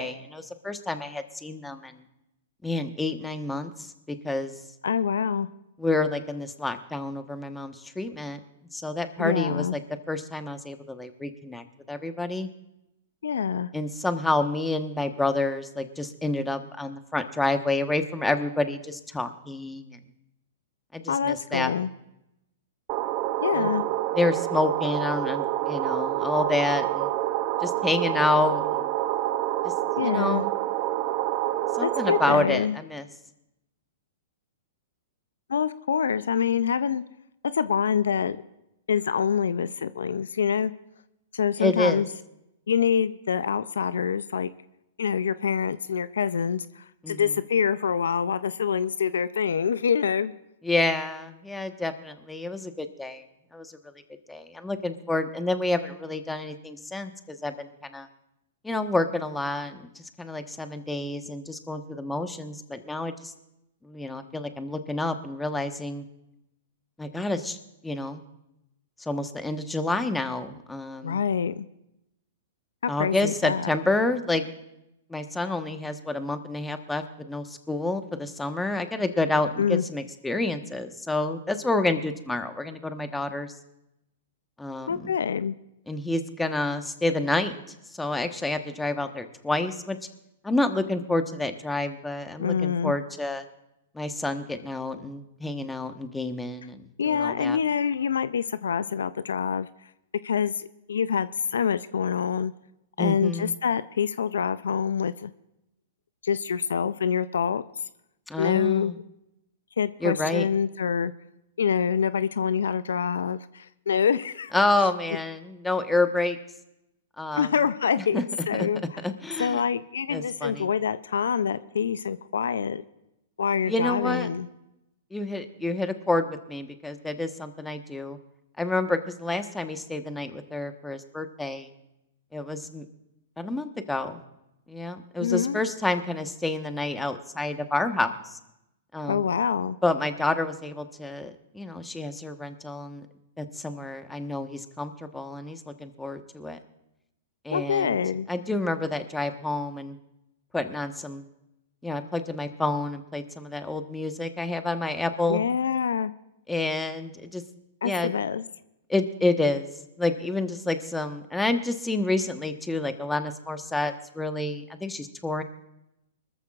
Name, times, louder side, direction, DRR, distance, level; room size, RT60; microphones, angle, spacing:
voice 1, 0.0-2.0 2.6-4.5 5.8-8.4 8.7-9.8 10.1-12.5 13.7-20.0 20.9-21.7 23.6-23.7 24.1-27.1 27.6-28.9 29.6-29.7 30.0-30.5 31.7-33.1 41.6-42.0 47.0-47.3 50.6-53.2 53.5-53.7 54.3-58.1 58.6-63.3 63.8-66.1 67.0-67.6 67.8-68.2 69.1-71.2 72.9-74.4 75.1-83.5 84.6-85.1 85.9-87.5 88.0-90.0 90.4-93.4 93.9-97.6 103.0-103.5 108.3-109.0 110.0-110.5 114.5-116.4 117.2-117.5 118.1-118.2 118.6-118.7 119.0-119.6 120.1-120.7 123.6-124.3 125.1-128.2 128.6-131.7 132.3-132.8 133.4-134.2 134.7-138.4 138.9-139.2 139.8-143.1 143.4-146.6 147.4-148.0 148.3-150.0 150.5-151.2 151.8-155.4 156.5-157.4 157.8-158.1 158.9-159.6 160.0-165.4, left 2 dB, 5° left, 7 dB, 1.2 m, -29 dB
voice 2, 4.8-5.5 9.2-9.8 13.2-13.7 21.1-21.9 23.4-23.8 30.0-30.5 31.8-32.8 35.5-37.0 37.5-38.4 38.9-40.7 41.3-42.1 42.7-44.5 45.0-50.3 71.0-71.6 72.8-73.7 79.6-79.8 84.9-85.6 92.4-92.9 97.0-99.7 100.2-102.5 103.0-105.3 106.2-107.6 108.4-108.9 109.8-111.1 111.6-114.5 117.4-118.8 119.4-122.8 123.4-124.5 135.2-135.6 139.1-139.8 147.5-148.3 155.3-156.1 157.8-158.4, left 7 dB, 80° left, 16 dB, 0.4 m, -26 dB
sound 1, 22.9-32.4, right 15 dB, 45° right, 0.6 m, -27 dB
24.5 x 14.0 x 2.5 m, 0.86 s
hypercardioid pair, 120°, 0 cm